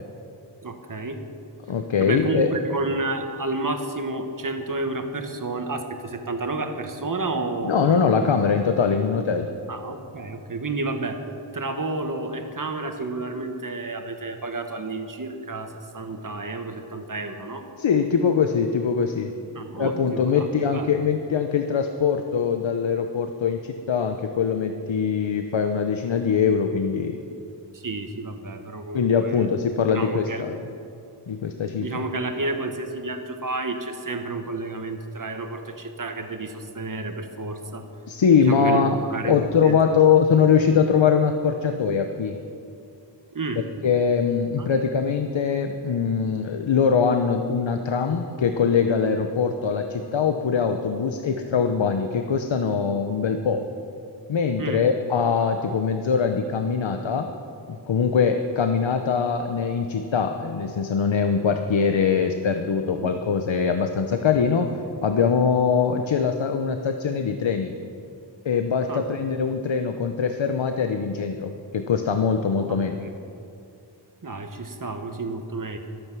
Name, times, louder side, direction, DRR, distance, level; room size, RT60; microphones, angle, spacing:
voice 1, 0.6-1.2 2.0-7.7 8.2-8.3 9.7-11.2 11.5-17.6 19.5-20.5 20.7-21.0 27.7-29.5 29.9-30.4 31.8-37.9 38.4-39.4 39.6-39.8 43.3-43.6 44.6-44.7 54.6-54.8 63.0-63.1 68.9-69.0 72.6-73.1 74.2-75.8, right 2 dB, 45° right, 6 dB, 1.4 m, -31 dB
voice 2, 1.7-2.5 7.6-9.5 17.8-19.3 19.8-27.2 28.9-30.6 31.3-31.9 38.1-42.4 43.8-53.6 54.3-57.3 57.7-64.7 65.0-67.7 68.4-73.0, left 6 dB, 85° left, 6 dB, 0.8 m, -22 dB
13.5 x 12.5 x 6.1 m, 2.5 s
wide cardioid pair, 70°, 45 cm